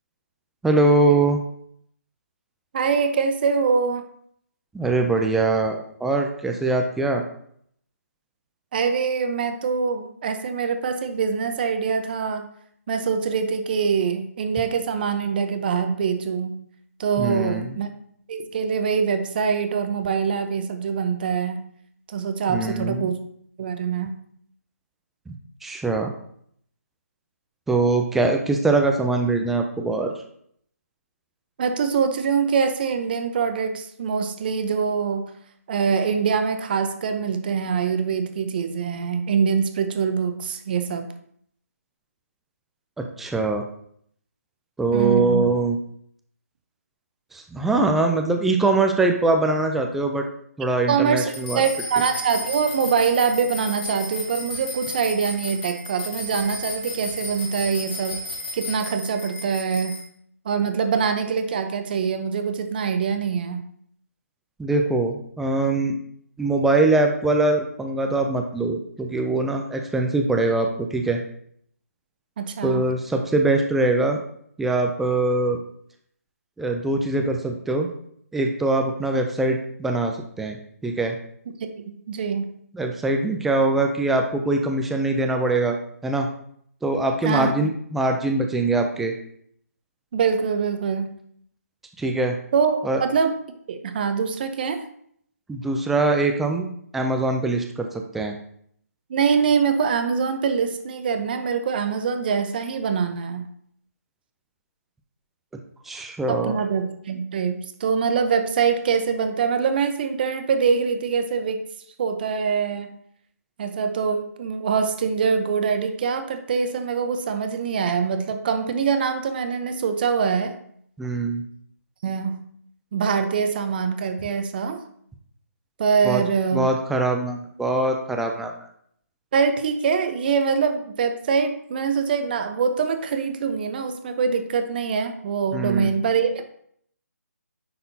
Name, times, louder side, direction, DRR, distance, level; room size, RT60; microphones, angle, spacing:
voice 1, 0.6-1.4 4.7-7.2 17.2-17.8 22.5-23.1 25.3-25.4 25.6-26.1 27.7-30.1 43.0-43.6 44.8-45.8 47.3-50.2 50.6-51.6 64.6-66.0 66.4-71.2 72.6-74.2 74.6-75.6 76.6-77.9 78.3-80.6 80.8-81.2 82.7-85.8 86.0-86.3 86.8-89.1 92.0-92.4 92.8-93.0 95.5-96.7 96.9-98.3 105.9-106.6 121.0-121.4 126.0-126.2 126.5-128.5 135.5-136.0, right 2 dB, ahead, 3 dB, 0.3 m, -22 dB
voice 2, 2.7-4.0 8.7-12.5 12.9-16.5 17.0-17.9 18.3-21.6 22.1-23.2 23.6-24.1 31.6-35.3 35.7-41.1 44.9-45.5 50.9-58.2 58.5-59.9 60.4-63.6 72.4-72.8 81.8-82.5 87.2-87.5 90.1-91.1 92.5-93.3 93.7-94.8 99.1-103.4 106.3-111.6 112.0-112.9 113.6-120.5 122.0-122.4 122.9-124.8 125.8-126.7 129.3-136.4, right 6 dB, 35° right, 8 dB, 0.7 m, -24 dB
sound 1, 51.3-60.0, left 2 dB, 25° left, 1.3 m, -34 dB
9.5 x 4.2 x 2.7 m, 0.66 s
figure-of-eight pair, 155°, 9 cm